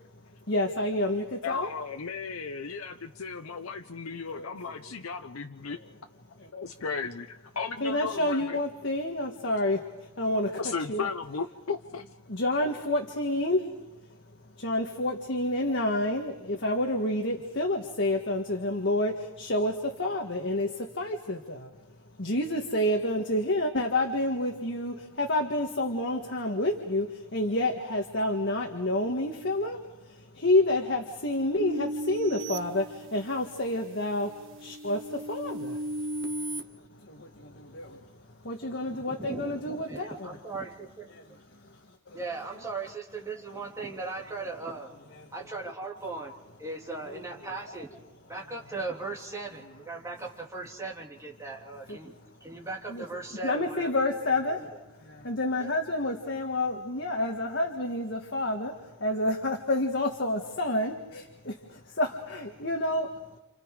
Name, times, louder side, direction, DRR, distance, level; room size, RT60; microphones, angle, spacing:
voice 1, 0.5-1.7 4.3-4.9 6.4-6.5 7.8-11.1 12.3-21.7 22.2-40.3 45.2-45.3 51.9-52.0 52.9-53.0 53.4-54.6 55.0-63.1, left 1 dB, 55° left, 2 dB, 1.9 m, -29 dB
voice 2, 1.4-5.8 6.5-8.6 10.6-12.0, left 5 dB, 85° left, 5 dB, 0.8 m, -35 dB
sound 1, 31.6-33.6 34.1-36.6, right 1 dB, 65° right, 1.4 m, -36 dB
voice 3, 38.9-41.0 42.1-44.9 45.3-46.3 46.6-47.9 48.3-52.1 52.4-54.8 55.6-55.8, right 3 dB, 15° right, -2 dB, 3.3 m, -38 dB
29.5 x 29.0 x 4.9 m, 0.98 s
head